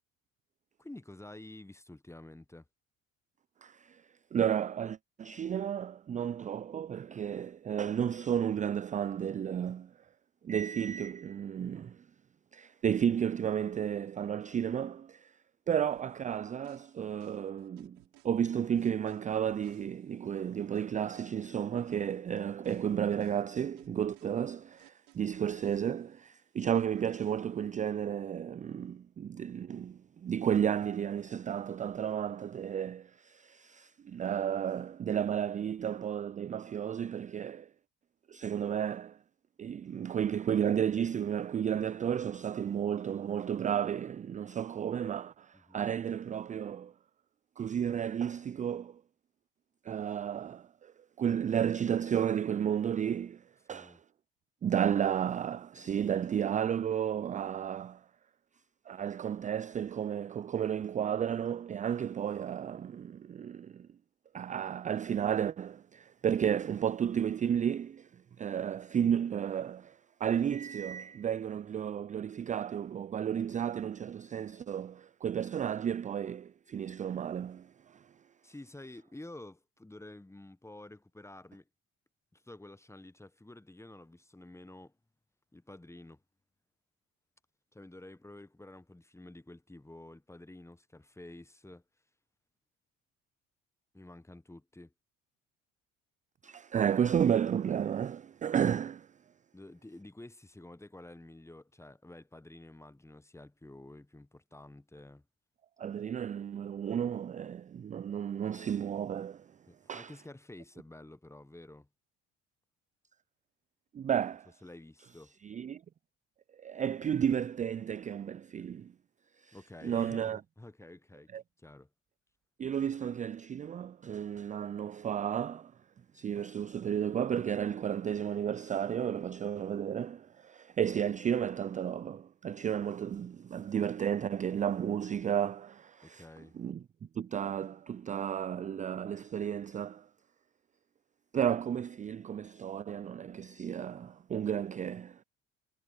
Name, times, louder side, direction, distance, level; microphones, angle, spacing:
voice 1, 0.8-2.7 45.5-45.9 53.7-54.0 78.4-81.7 82.3-84.9 85.5-86.2 87.7-91.8 93.9-94.9 99.5-105.2 109.7-111.9 114.6-115.3 119.5-121.3 121.6-121.9 136.0-136.5, left 1 dB, 5° left, 1.2 m, -50 dB
voice 2, 3.6-4.0 4.3-9.9 10.4-12.0 12.5-15.3 15.7-37.7 38.3-39.2 39.6-46.9 47.6-49.0 49.8-53.4 53.7-54.0 54.6-58.0 58.9-63.9 64.3-78.1 96.4-99.1 105.8-109.5 109.9-110.1 113.9-114.5 115.4-115.8 116.6-118.9 119.4-119.6 119.8-120.4 121.3-121.4 122.6-125.7 126.1-136.3 136.5-136.8 137.1-140.1 141.3-145.2, right 9 dB, 20° right, 0.4 m, -33 dB
sound 1, 15.9-20.4 20.7-26.4 26.7-27.9, right 34 dB, 70° right, 5.5 m, -63 dB
hypercardioid pair, 55°, 40 cm